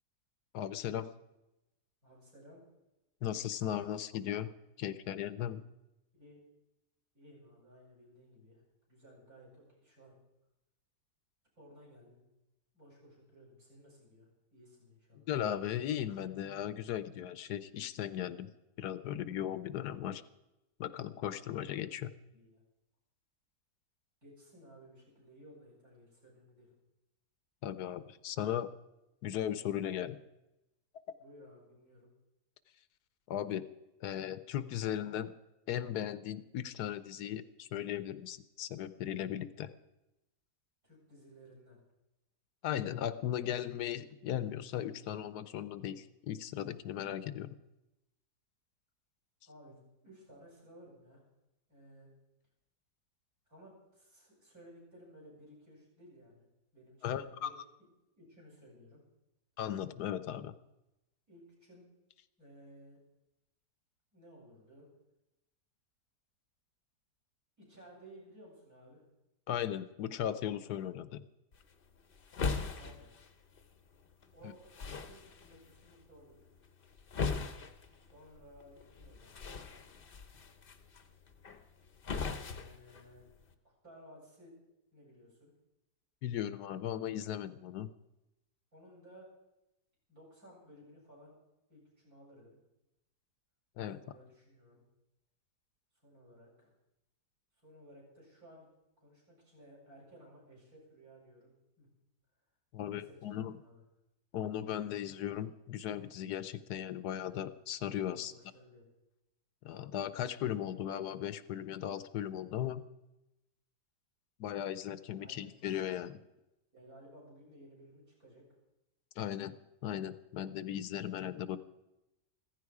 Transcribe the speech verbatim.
Abi selam. Abi selam. Nasılsın abi? Nasıl gidiyor? Keyifler yerinde mi? İyi, iyiyim abi aynı bildiğin gibi. Güzel gayet okey. Şu an spordan geldim. Boş boş oturuyordum. Senin nasıl gidiyor? İyisin de inşallah. Güzel abi. İyiyim ben de ya. Güzel gidiyor her şey. İşten geldim. Biraz böyle bir yoğun bir dönem var. Bakalım koşturmaca geçiyor. İyi ya. Geçsin abi bir şekilde iyi ol da yeter gerisi önemli değil. Tabii abi. Sana güzel bir soruyla geldim. Buyur abi dinliyorum. Abi eee, Türk dizilerinden en beğendiğin üç tane diziyi söyleyebilir misin? Sebepleriyle birlikte. Türk dizilerinden. Aynen. Aklına gelmeyi gelmiyorsa üç tane olmak zorunda değil. İlk sıradakini merak ediyorum. Abi üç tane sıralarım ya. Ee, ama s- söylediklerim böyle bir iki üç değil yani. Benim için Aha, direkt ü- üçünü söylüyorum. anladım. Evet abi. İlk üçün ee, ne olurdu? İçerideyi biliyor musun abi? Aynen. Bu Çağatay Ulusoy'un oynadı. Aynen. Evet. O ilk üçümde kesinlikle olur. Sonra düşünüyorum. Ee, Kurtlar Vadisi ne biliyorsun? Biliyorum abi ama izlemedim onu. Onun da doksan bölümünü falan ilk üçüme alırdım. Evet abi. Sonra düşünüyorum. Son olarak. Son olarak da şu an konuşmak için e- erken ama Eşref Rüya diyorum. Onu Abi onu seçerdim abi. onu ben de izliyorum. Güzel bir dizi gerçekten yani bayağı da sarıyor Çok aslında. başarılı. Ya daha kaç bölüm oldu galiba? Beş bölüm ya da altı bölüm oldu ama bayağı izlerken bir Aynen. keyif veriyor yani. Ya galiba bugün de yeni bölümü çıkacak. Aynen. Aynen. Ben de bir izlerim herhalde bak.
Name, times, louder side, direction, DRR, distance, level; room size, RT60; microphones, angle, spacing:
voice 1, 0.5-1.1 3.2-4.5 4.8-5.6 15.3-18.5 18.8-20.2 20.8-22.1 27.6-28.7 29.2-30.2 33.3-33.7 34.0-35.3 35.7-39.7 42.6-47.5 57.0-57.5 59.6-60.6 69.5-71.2 86.2-87.9 93.8-94.0 102.7-103.6 104.3-108.3 109.6-112.8 114.4-116.2 119.2-119.6 119.8-121.6, left 10 dB, 75° left, 14 dB, 1.2 m, -37 dB
voice 2, 2.0-2.6 6.1-6.4 7.1-10.2 11.6-12.2 12.7-15.3 22.3-22.6 24.2-26.7 31.2-32.1 40.8-41.8 49.5-51.2 51.7-52.1 53.5-56.5 56.7-57.5 58.2-59.0 61.3-61.9 62.4-63.0 64.1-64.9 67.6-69.0 72.7-73.1 74.3-74.6 75.1-76.4 78.0-79.6 82.5-83.2 83.8-84.5 84.9-85.5 88.7-89.3 90.1-91.4 91.7-92.6 94.0-94.8 96.0-96.7 97.6-98.7 99.0-101.9 102.8-103.8 108.0-108.8 115.2-115.5 116.7-118.6, equal, 60° right, -3 dB, 8.2 m, -57 dB
sound 1, 71.5-83.5, left 5 dB, 40° left, 0.9 m, -41 dB
15.5 x 15.0 x 4.8 m, 0.93 s
omnidirectional pair, 1.8 m